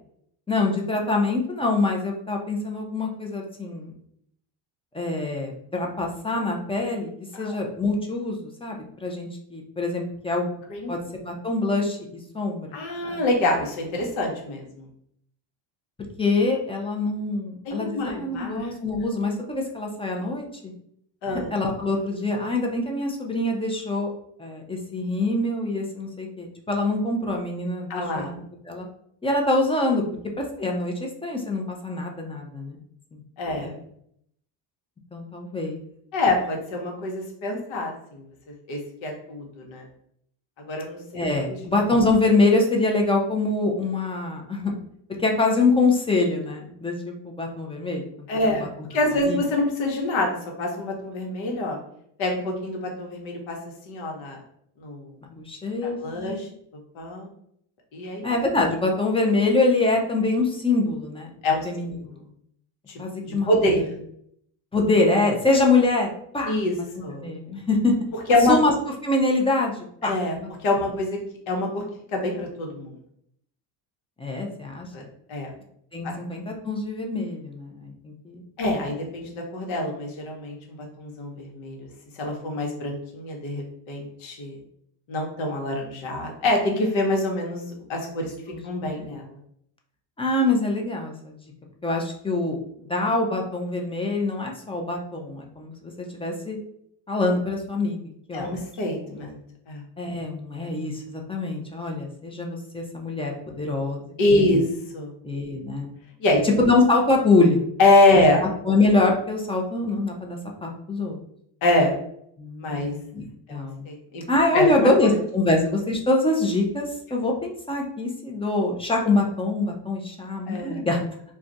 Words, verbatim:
Não, de tratamento não, mas eu estava pensando alguma coisa assim, eh, pra passar na pele que seja multiuso, sabe, pra gente que, por exemplo, que é o Cream pode ser batom, blush e sombra, Ah, né. legal, isso é interessante mesmo. Porque ela não Tem ela diz: uma "Ai, eu não gosto, não marca uso", mas toda vez que ela sai à noite, Hã. ela falou outro dia: "Ah, ainda bem que a minha sobrinha deixou, eh, esse rímel e esse não sei quê", tipo, ela não comprou, a menina Ah deixou na lá. casa dela e ela tá usando, porque pra sair à noite é estranho você não passar nada, nada, né, assim. É. Então talvez. É, pode ser uma coisa a se pensar, assim, você esse que é tudo, né. Agora eu não sei É, o onde batonzão vermelho seria legal como uma porque é quase um conselho, né, do tipo batom vermelho, quando você dá um É, batom para porque às sua vezes amiga. você não precisa de nada, só passa um batom vermelho, ó, pega um pouquinho do batom vermelho, passa assim, ó, na no Na pra bochecha. blush, e é É isso. verdade, o batom vermelho ele é também um símbolo, né, É um feminino. símbolo, É de quase que de uma poder. coisa poder, é, "Seja mulher, pá, batom Isso. vermelho. Porque é uma Assuma a sua feminilidade, pá, É, batom porque é uma vermelho". coisa que é uma cor que fica bem pra todo mundo. É, você acha? É. Tem A cinquenta tons de vermelho, né, aí tem que É, aí depende da cor dela, mas geralmente um batonzão vermelho, assim, se ela for mais branquinha, de repente, não tão alaranjada é, tem que ver mais ou menos as cores que ficam bem nela. Ah, mas é legal essa dica, porque eu acho que o dar o batom vermelho não é só o batom, é como se você estivesse falando pra sua amiga que É um olha, tipo statement, é. é, um é isso, exatamente, "Olha, seja você essa mulher poderosa que Isso. que", né. E É aí tipo dar um salto-agulha, mas o É. batom é melhor, porque o salto não dá pra dar sapato para os outros. É, Hum, mas é um legal. statement e Ai, olha, eu pega uma adorei essa cor conversa, gostei de todas as dicas, eu vou pensar aqui se dou chá com batom, batom e chá, muito É. obrigada.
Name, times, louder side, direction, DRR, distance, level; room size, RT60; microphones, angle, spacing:
voice 1, 0.5-3.9 4.9-7.1 7.4-10.5 10.9-12.0 12.3-12.8 13.0-13.2 16.2-20.7 21.3-24.1 24.4-28.3 28.6-28.9 29.2-30.0 30.6-30.9 31.2-32.8 33.1-33.2 33.6-33.8 35.1-35.8 41.1-44.8 45.2-46.9 47.2-48.6 49.2-49.4 55.3-56.4 58.2-61.3 61.6-62.2 63.0-63.5 64.7-66.6 67.0-67.9 68.5-68.7 69.0-70.1 70.4-70.5 74.2-74.9 75.9-78.4 88.5-88.6 88.9-89.2 90.2-91.3 91.8-96.6 97.1-98.6 99.0-99.3 100.0-104.0 104.3-104.6 105.2-105.9 106.4-107.6 108.1-108.2 108.7-111.2 112.4-113.2 113.5-113.8 114.3-121.0, left 2 dB, 10° left, 0 dB, 0.4 m, -24 dB
voice 2, 12.7-14.9 17.6-18.7 21.2-21.5 27.9-28.3 33.4-33.7 36.1-38.2 38.7-39.8 40.6-41.7 48.3-48.7 48.9-51.8 52.2-53.6 53.9-54.4 54.8-55.1 55.8-56.5 56.9-57.3 57.9-58.3 61.4-61.6 63.2-63.8 66.5-66.7 67.0-67.2 68.3-68.6 70.0-70.4 70.6-71.2 71.5-71.8 72.1-72.9 74.9-75.0 75.3-75.5 76.0-76.1 78.6-81.9 82.2-84.6 85.1-88.3 88.6-89.2 98.3-99.4 99.7-99.8 104.2-104.6 104.9-105.1 106.2-106.4 107.8-108.4 111.6-111.9 112.6-112.9 113.5-113.6 113.9-114.2 114.5-114.9 120.5-120.8, left 2 dB, 70° left, 1 dB, 1.1 m, -25 dB
2.4 x 2.3 x 3.9 m, 0.70 s
cardioid pair, 105°, 47 cm